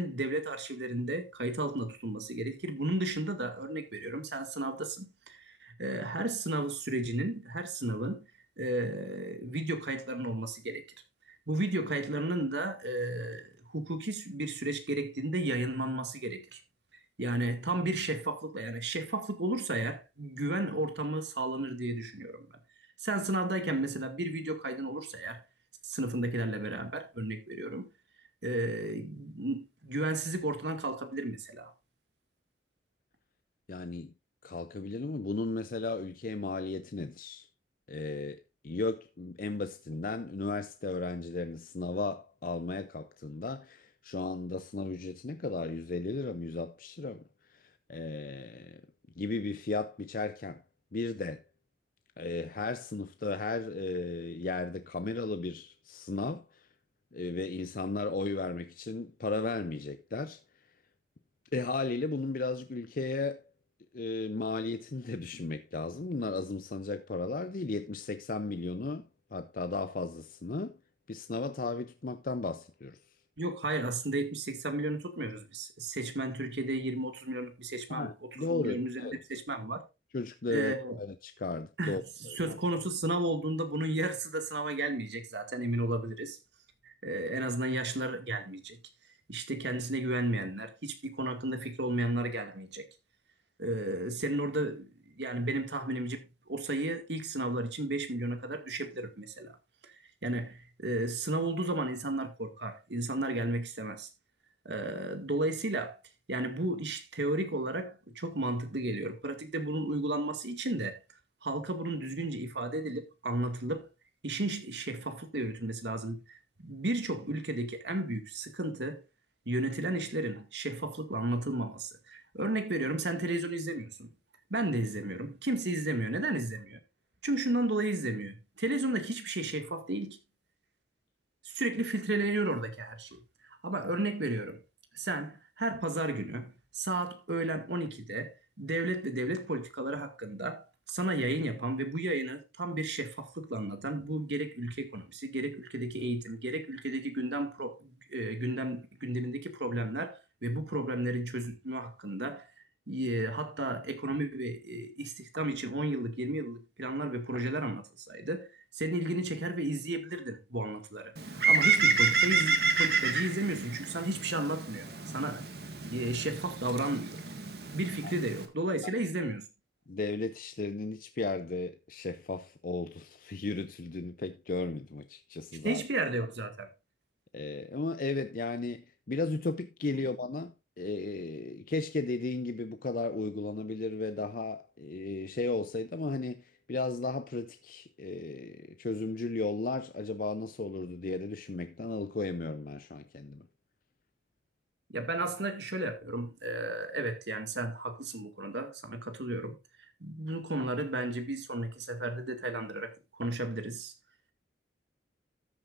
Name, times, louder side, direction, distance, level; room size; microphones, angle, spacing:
voice 1, 0.0-8.3 8.6-10.8 11.5-16.6 17.2-22.5 23.0-25.4 25.8-27.9 28.4-31.7 73.4-78.1 78.4-79.8 80.5-81.0 81.8-82.0 82.3-86.4 87.0-88.8 89.3-92.9 93.6-94.9 95.2-99.5 100.2-104.1 104.7-106.0 106.3-111.0 111.4-113.9 114.2-119.0 119.5-124.1 124.5-126.8 127.2-130.2 131.4-133.2 133.6-134.6 134.9-152.5 152.9-164.9 165.1-165.4 165.8-167.2 167.7-169.5 175.6-176.7 194.9-199.6 200.0-203.9, right 1 dB, 80° right, 2.1 m, -33 dB
voice 2, 33.7-34.1 34.4-37.5 37.9-47.2 47.5-48.8 49.2-50.6 50.9-51.4 52.2-56.7 57.1-60.4 61.5-63.4 63.9-70.8 71.1-73.0 77.9-79.2 80.1-82.5 168.0-168.1 169.9-175.8 177.3-193.5, left 3 dB, 50° left, 0.6 m, -35 dB
Bird, 161.2-168.5, right 5 dB, 60° right, 1.7 m, -29 dB
13.5 x 9.2 x 2.6 m
head